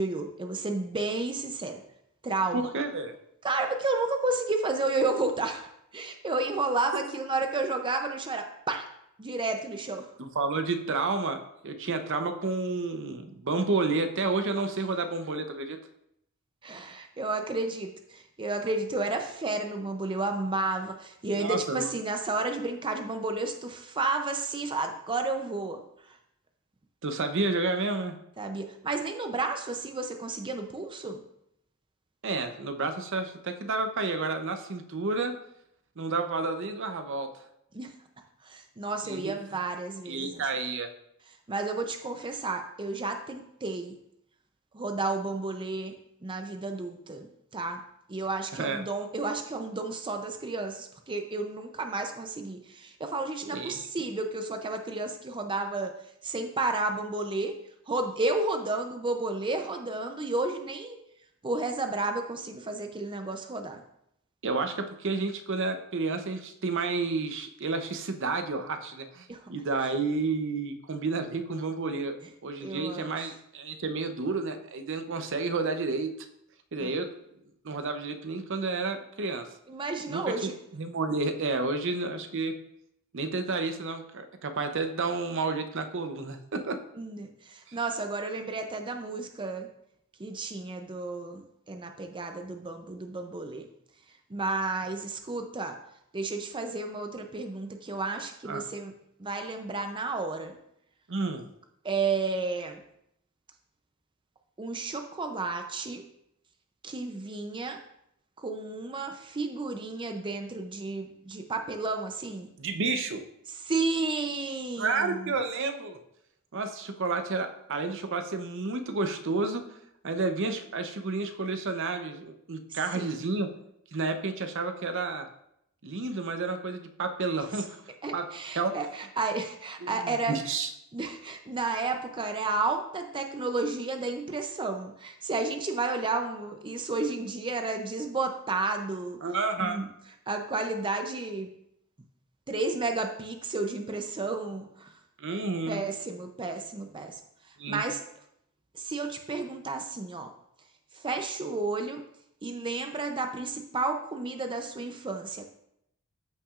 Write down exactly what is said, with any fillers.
ioiô. Eu vou ser bem sincera. Trauma. Por quê? Cara, porque eu nunca consegui fazer o ioiô voltar. Eu enrolava aquilo, na hora que eu jogava no chão, era pá, direto no chão. Tu falou de trauma, eu tinha trauma com bambolê. Até hoje eu não sei rodar bambolê, tu acredita? Eu acredito. Eu acredito, eu era fera no bambolê, eu amava. E eu ainda, Nossa. tipo assim, nessa hora de brincar de bambolê, eu estufava assim, falava, agora eu vou. Tu sabia jogar mesmo, né? Sabia. Mas nem no braço, assim, você conseguia no pulso? É, no braço até que dava pra ir. Agora, na cintura, não dava pra dar nem duas voltas. Nossa, eu ia várias vezes. Ele caía. Mas eu vou te confessar, eu já tentei rodar o bambolê na vida adulta, tá? E eu acho que é um dom, eu acho que é um dom só das crianças, porque eu nunca mais consegui. Eu falo, gente, não é possível que eu sou aquela criança que rodava sem parar bambolê, eu rodando, o bambolê rodando, e hoje nem por reza brava eu consigo fazer aquele negócio rodar. Eu acho que é porque a gente, quando é criança, a gente tem mais elasticidade, eu acho, né? E daí combina bem com o bambolê. Hoje em dia a gente é mais, a gente é meio duro, né? Ainda não consegue rodar direito. E daí eu não rodava direito nem quando eu era criança. Imagina Nunca hoje. Remolhei. É, hoje acho que nem tentaria, senão é capaz até de dar um mau jeito na coluna. Nossa, agora eu lembrei até da música que tinha do é na pegada do bambu, do bambolê. Mas, escuta, deixa eu te fazer uma outra pergunta que eu acho que ah. você vai lembrar na hora. Hum. É um chocolate que vinha com uma figurinha dentro de, de papelão, assim. De bicho? Sim! Claro que eu lembro! Nossa, esse chocolate, era, além do chocolate ser muito gostoso, ainda vinha as, as figurinhas colecionáveis, um cardzinho, que na época a gente achava que era lindo, mas era uma coisa de papelão. Papel. Era... Na época era a alta tecnologia da impressão. Se a gente vai olhar um, isso hoje em dia, era desbotado. Uhum. A qualidade três megapixels de impressão. Uhum. Péssimo, péssimo, péssimo. Uhum. Mas se eu te perguntar assim, ó, fecha o olho e lembra da principal comida da sua infância.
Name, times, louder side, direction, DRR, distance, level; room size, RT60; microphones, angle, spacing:
voice 1, 0.0-1.8 2.2-2.7 3.4-8.9 9.2-10.1 16.6-25.8 26.1-26.2 28.4-31.2 37.7-37.9 38.4-40.4 41.5-44.0 44.7-46.0 46.2-47.8 48.1-55.9 56.2-57.6 57.9-61.0 61.4-63.8 69.3-69.5 72.6-73.2 76.8-77.0 79.7-80.5 87.0-89.7 90.2-93.7 94.3-95.8 96.1-98.9 99.2-100.6 101.8-102.8 104.6-106.0 106.8-107.8 108.4-112.5 113.5-115.4 122.7-123.2 128.0-130.4 130.9-139.2 139.6-139.9 140.3-141.5 142.5-144.9 145.7-147.2 147.5-148.0 148.7-150.3 150.9-152.0 152.4-155.4, right 3 dB, 25° right, 5 dB, 0.5 m, -32 dB
voice 2, 2.5-3.1 10.2-15.8 21.3-21.9 27.0-28.2 32.2-35.3 36.0-37.4 39.0-39.3 40.1-40.9 48.5-48.8 53.4-53.8 64.4-76.1 76.7-77.1 77.6-79.5 80.1-82.5 83.1-86.8 87.7-87.8 98.5-98.6 101.1-101.5 112.6-113.2 114.8-116.0 116.5-119.7 120.0-123.5 123.9-125.3 125.8-127.8 128.1-128.3 128.5-128.7 129.8-130.7 139.2-139.9 145.2-145.8 147.6-147.8, right 3 dB, 60° right, 7 dB, 0.7 m, -30 dB
13.5 x 5.7 x 2.5 m, 0.76 s
head